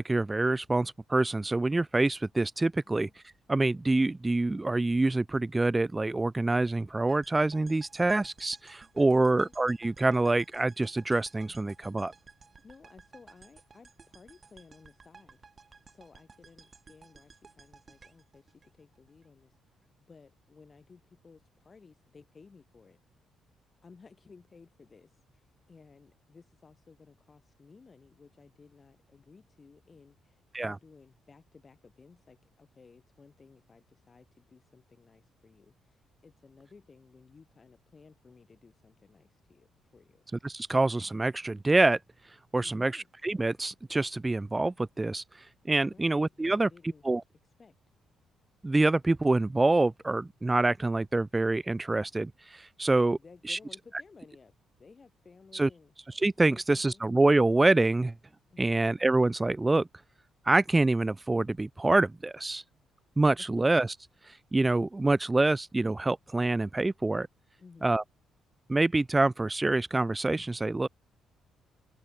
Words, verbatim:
like you're a very responsible person. So when you're faced with this typically, I mean, do you do you are you usually pretty good at, like, organizing, prioritizing these tasks, or are you kinda like, "I just address things when they come up?" No, I so I I party plan on the side, so I could understand why she kind of like, oh, okay, she could take the lead on this. But when I do people's parties, they pay me for it. I'm not getting paid for this. And this is also going to cost me money, which I did not agree to. And we're Yeah. doing back to back events. Like, okay, it's one thing if I decide to do something nice for you, it's another thing when you kind of plan for me to do something nice to you for you. So this is causing some extra debt or some extra Yeah, payments just to be involved with this. And, you know, with the I other didn't people expect. the other people involved are not acting like they're very interested. So They, they don't want she's to put their money up. They have so family and so she thinks this is a responsibilities. royal wedding, Mm-hmm. and everyone's like, "Look, I can't even afford to be part of this, much less, you know, much less, you know, help plan and pay for it." Mm-hmm. Uh, Maybe time for a serious conversation, say, "Look"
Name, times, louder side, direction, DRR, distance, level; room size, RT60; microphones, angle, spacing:
voice 1, 0.0-3.1 3.5-12.1 30.5-30.8 40.4-42.0 42.5-45.2 45.7-46.7 47.0-47.2 48.6-53.2 53.5-53.6 55.5-55.7 56.2-58.1 58.6-59.9 60.5-62.6 63.2-63.9 64.3-67.3 67.8-68.0 68.7-70.9, right 2 dB, 15° right, 0.3 m, -26 dB
sound 1, 7.1-19.3, right 5 dB, 35° right, 2.6 m, -56 dB
voice 2, 9.1-9.5 12.6-15.4 15.9-23.0 23.8-40.2 42.6-43.1 45.9-47.0 47.6-47.7 53.1-54.5 54.8-55.9 56.5-57.0 58.5-58.8 63.3-63.6 67.6-67.9, left 4 dB, 35° left, 3.3 m, -56 dB
open air
cardioid pair, 90°, 0 cm